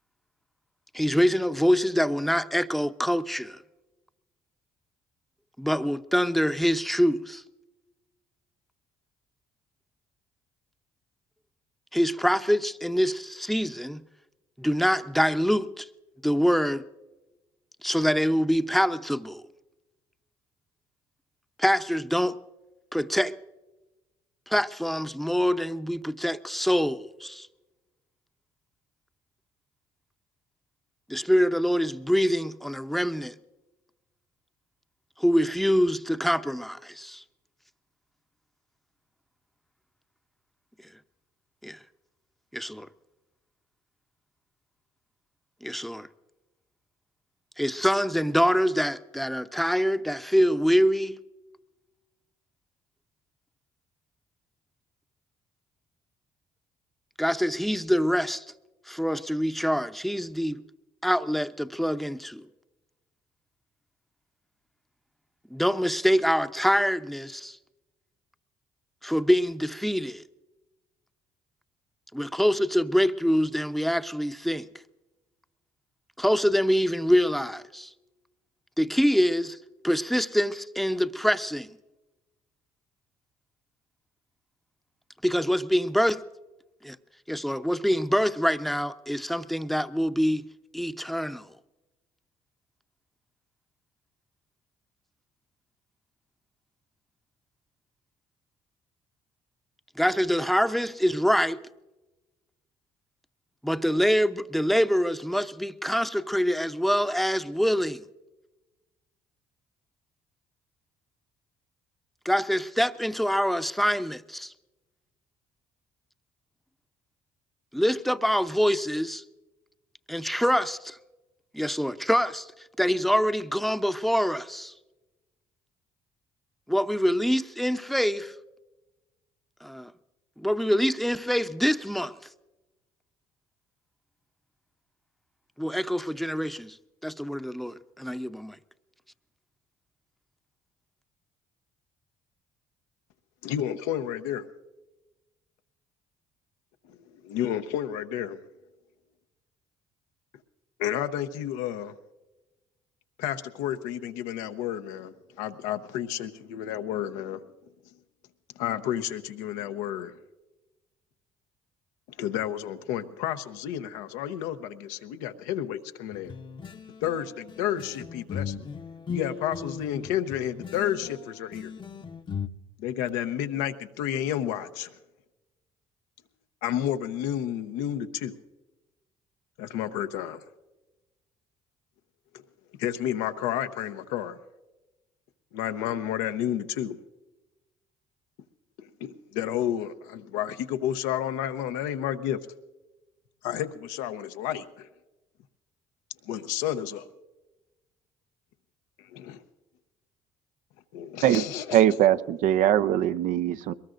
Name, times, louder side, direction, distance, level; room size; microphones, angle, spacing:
voice 1, 0.9-3.6 5.6-7.4 11.9-14.0 14.6-15.9 16.2-16.8 17.8-19.4 21.6-22.4 22.9-23.3 24.5-27.5 31.1-33.3 35.2-37.2 41.6-41.8 42.5-42.9 45.6-46.1 47.6-51.2 57.2-58.4 58.9-60.6 61.0-62.5 65.5-67.6 69.0-70.2 72.1-74.7 76.2-77.9 78.8-79.6 79.8-81.7 85.2-86.2 86.8-87.0 87.3-90.5 90.7-91.5 100.0-101.6 103.6-108.0 112.2-114.5 117.7-119.2 120.1-121.0 121.5-122.5 122.8-124.7 126.7-128.3 129.6-129.9 130.4-132.2 135.6-136.8 137.0-138.6, equal, ahead, 0.7 m, -25 dB
voice 2, 143.4-144.5 146.9-148.4 150.8-151.9 153.2-157.4 158.6-160.2 162.2-166.3 167.0-168.5 169.1-171.7 172.8-175.0 176.6-178.4 179.6-180.4 182.8-184.4 185.5-187.0 188.8-192.4 193.4-194.9 196.2-197.1 199.0-199.4 200.9-201.8, left 11 dB, 90° left, 0.8 m, -31 dB
sound 1, 166.1-172.5, left 7 dB, 35° left, 0.8 m, -37 dB
voice 3, 201.7-203.7, right 11 dB, 70° right, 0.6 m, -21 dB
22.5 x 20.0 x 2.6 m
supercardioid pair, 65°, 13 cm